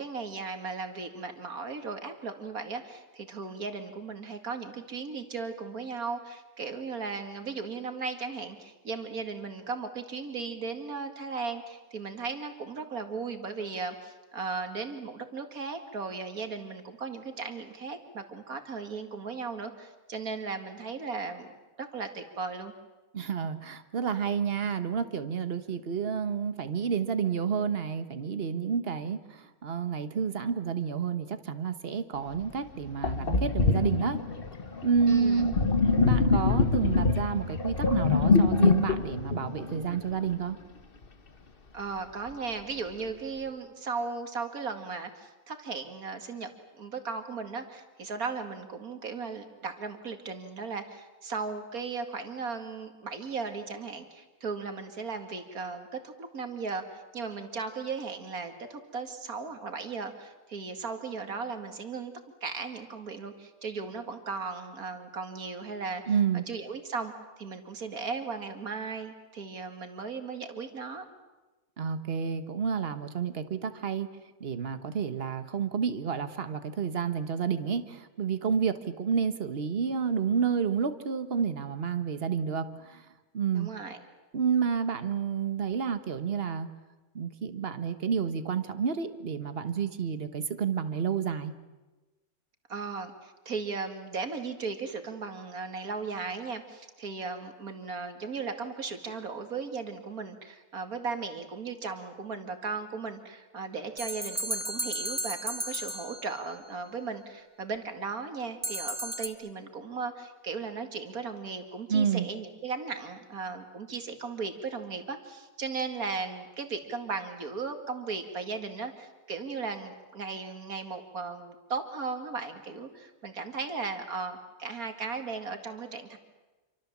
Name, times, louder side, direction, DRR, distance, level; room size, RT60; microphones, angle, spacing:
voice 1, 0.0-21.5 21.8-22.7 35.1-35.4 41.7-46.5 46.8-62.1 62.4-66.1 66.5-71.1 83.5-84.0 92.7-126.2, right 4 dB, 75° right, 6 dB, 2.6 m, -36 dB
voice 2, 23.1-34.2 34.8-35.6 35.8-40.6 66.1-66.4 71.8-74.1 74.4-83.0 83.3-83.7 84.3-86.7 87.1-91.5 111.9-112.3, right 6 dB, 45° right, 10 dB, 1.5 m, -30 dB
Sink (filling or washing), 32.3-32.4 33.0-40.3, left 4 dB, 40° left, 1.5 m, -25 dB
sound 1, 104.0-106.5 108.6-109.3, right 1 dB, 10° right, 1.4 m, -34 dB
27.5 x 25.0 x 7.4 m, 1.2 s
omnidirectional pair, 1.5 m